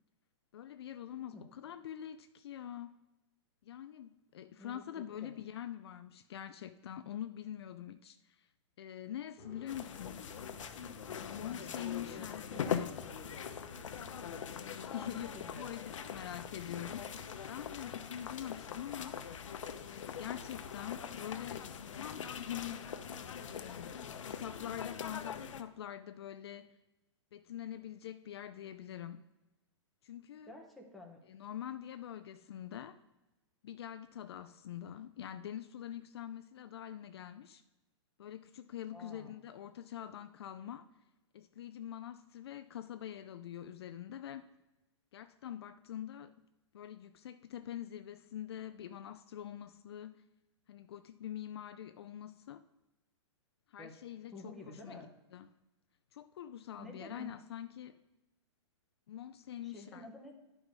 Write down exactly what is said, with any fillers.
Böyle bir yer olamaz. O kadar büyüleyici ki ya. Yani e, Fransa'da böyle bir Kesinlikle. yer mi varmış gerçekten? Onu bilmiyordum hiç. E, neresi biliyor musun? Mont Saint-Michel diye. Yok, orayı da çok merak ediyorum. Daha önce gitmeyi duymamıştım ama e, gerçekten böyle tam hani e, kitaplarda, fantastik kitaplarda böyle betimlenebilecek bir yer diyebilirim. Çünkü Gerçekten. e, Normandiya bölgesinde bir gelgit adı aslında. Yani deniz sularının yükselmesiyle ada haline gelmiş. Böyle küçük kayalık Aa, üzerinde orta çağdan kalma etkileyici bir manastır ve kasaba yer alıyor üzerinde ve gerçekten baktığında böyle yüksek bir tepenin zirvesinde bir manastır olması, hani gotik bir mimari olması her ya şeyiyle kurgu çok gibi değil hoşuma mi? gitti. Çok kurgusal bir Ne yer. Aynen, dedin? sanki Mont Şehrin Saint-Michel. adı ne?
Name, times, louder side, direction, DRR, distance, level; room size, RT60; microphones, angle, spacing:
voice 1, 0.5-3.0 3.6-8.5 8.8-10.2 11.1-12.9 14.5-19.2 19.6-21.7 21.9-22.9 23.5-26.7 27.3-29.2 30.0-30.5 31.3-33.0 33.6-37.6 38.2-40.9 41.3-44.5 45.1-46.3 46.7-50.2 50.7-52.6 53.7-55.5 56.1-58.0 59.1-60.0, left 10 dB, 55° left, 10 dB, 0.5 m, -45 dB
voice 2, 4.6-5.3 12.2-12.8 14.9-15.7 30.5-31.2 38.9-39.3 53.8-54.0 54.3-55.1 56.8-57.3 59.6-60.4, left 2 dB, ahead, -1 dB, 1.1 m, -50 dB
sound 1, 9.4-17.1, left 2 dB, 25° left, 1.5 m, -60 dB
sound 2, 9.7-25.6, left 7 dB, 85° left, 0.8 m, -42 dB
11.0 x 4.8 x 5.2 m, 1.0 s
hypercardioid pair, 165°, 16 cm